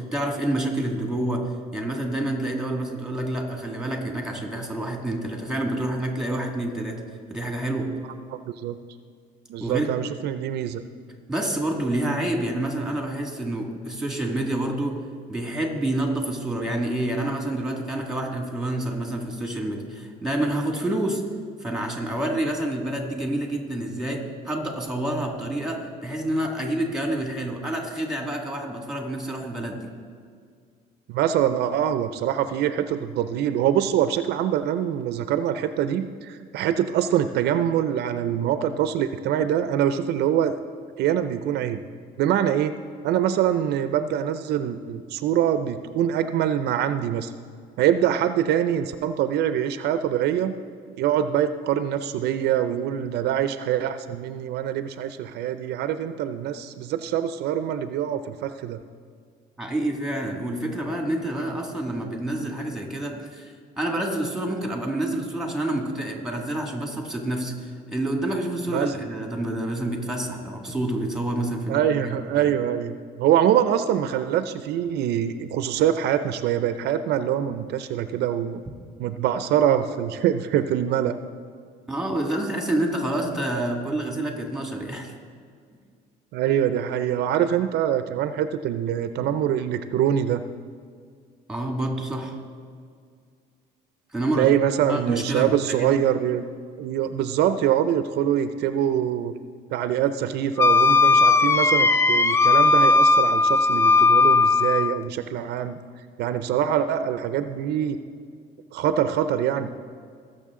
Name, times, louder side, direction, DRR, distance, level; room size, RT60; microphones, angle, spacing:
voice 1, 0.0-1.4 1.7-7.0 7.3-7.9 9.6-9.9 11.3-15.0 15.3-21.2 21.6-29.9 59.6-72.1 72.3-72.5 81.9-85.1 91.5-92.3 94.1-94.5 94.9-95.9, right 1 dB, 5° right, 1 dB, 2.0 m, -28 dB
voice 2, 9.5-10.8 31.1-40.6 41.0-41.8 42.2-42.7 43.0-47.3 47.8-50.5 51.0-58.8 68.7-68.9 71.7-78.6 79.0-81.1 86.3-90.4 94.4-96.4 96.8-99.3 99.7-105.8 106.2-108.0 108.7-109.7, right 10 dB, 75° right, 10 dB, 0.5 m, -24 dB
Wind instrument woodwind instrument, 100.6-104.9, left 3 dB, 15° left, 0.4 m, -17 dB
19.0 x 6.6 x 3.7 m, 2.1 s
cardioid pair, 110°, 17 cm